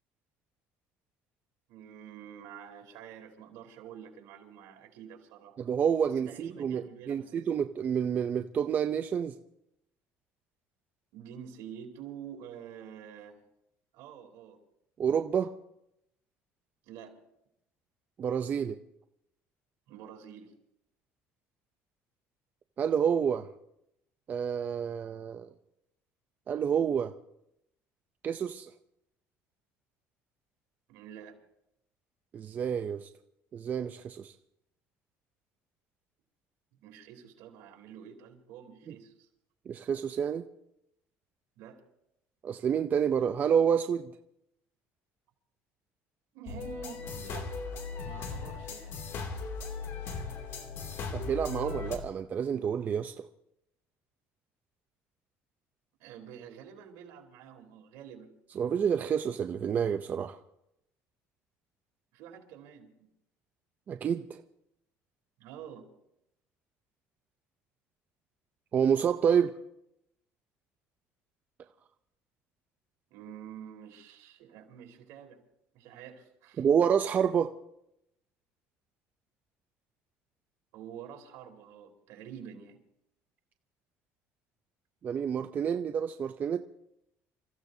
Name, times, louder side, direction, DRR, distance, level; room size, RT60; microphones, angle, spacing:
voice 1, 1.7-5.6 6.3-7.5 11.1-13.4 13.9-14.6 16.9-17.2 19.9-20.5 30.9-31.4 36.8-39.3 41.6-41.8 46.3-47.5 48.0-48.9 56.0-58.3 62.1-63.1 65.4-65.8 73.1-75.4 75.7-76.6 80.7-82.8, right 8 dB, 75° right, 1 dB, 3.7 m, -48 dB
voice 2, 5.6-9.3 15.0-15.5 18.2-18.8 22.8-23.5 24.3-25.5 26.5-27.1 28.2-28.7 32.3-33.1 33.5-34.3 39.7-40.4 42.4-44.1 51.1-53.1 58.6-60.4 63.9-64.4 68.7-69.5 76.6-77.5 85.0-86.6, right 7 dB, 35° right, 7 dB, 0.6 m, -28 dB
sound 1, 46.5-52.0, left 4 dB, 55° left, 2.7 m, -38 dB
28.5 x 15.0 x 2.8 m, 0.80 s
cardioid pair, 140°, 5 cm